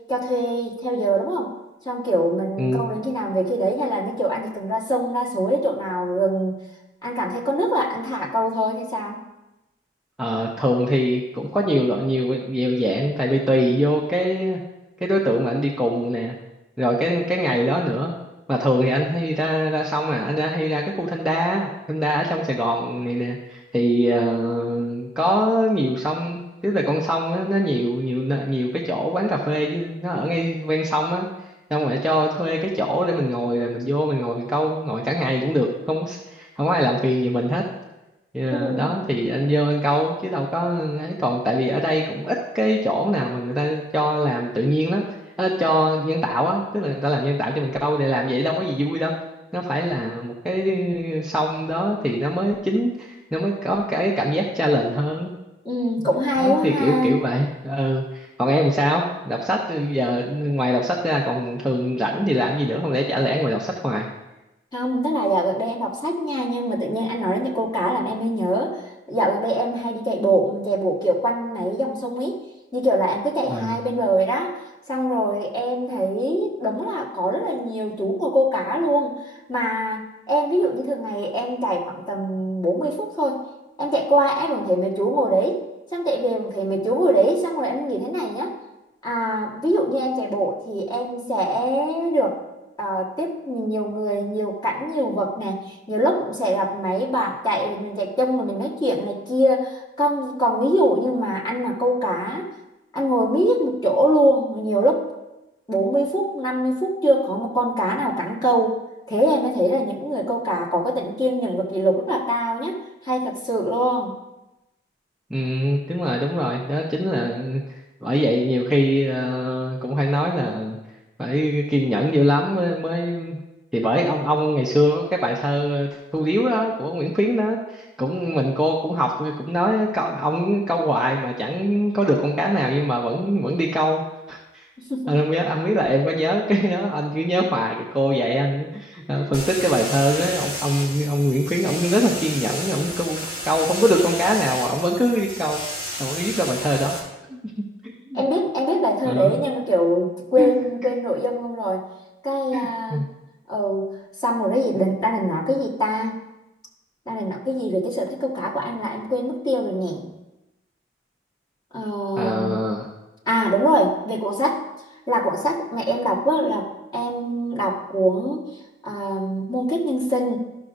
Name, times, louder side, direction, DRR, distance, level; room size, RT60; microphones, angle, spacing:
voice 1, 0.1-1.5 1.8-6.5 7.0-9.2 38.5-39.1 55.6-57.2 64.7-68.8 69.1-72.4 72.7-74.6 74.9-83.4 83.8-85.6 85.9-88.5 89.0-92.4 92.8-102.5 102.9-105.1 105.7-108.7 109.1-114.1 134.9-135.1 139.2-139.3 148.1-151.8 152.2-153.0 153.5-156.1 157.1-160.1 161.7-162.6 163.3-164.6 165.1-168.4 168.8-170.4, equal, 20° left, -4 dB, 1.4 m, -23 dB
voice 2, 10.2-14.6 15.0-16.4 16.8-18.2 18.5-31.3 31.7-37.6 38.3-45.0 45.4-49.1 49.5-55.3 56.0-56.1 56.4-64.1 73.5-73.7 115.3-117.6 118.0-120.8 121.2-123.4 123.7-134.0 134.3-134.6 135.1-147.0 147.3-147.4 147.8-148.2 149.1-149.4 150.4-150.7 152.5-153.1 162.2-162.9, equal, 5° right, -3 dB, 0.6 m, -23 dB
sound 1, 139.3-147.0, equal, 50° left, 2.6 m, -32 dB
13.5 x 6.1 x 2.5 m, 0.98 s
head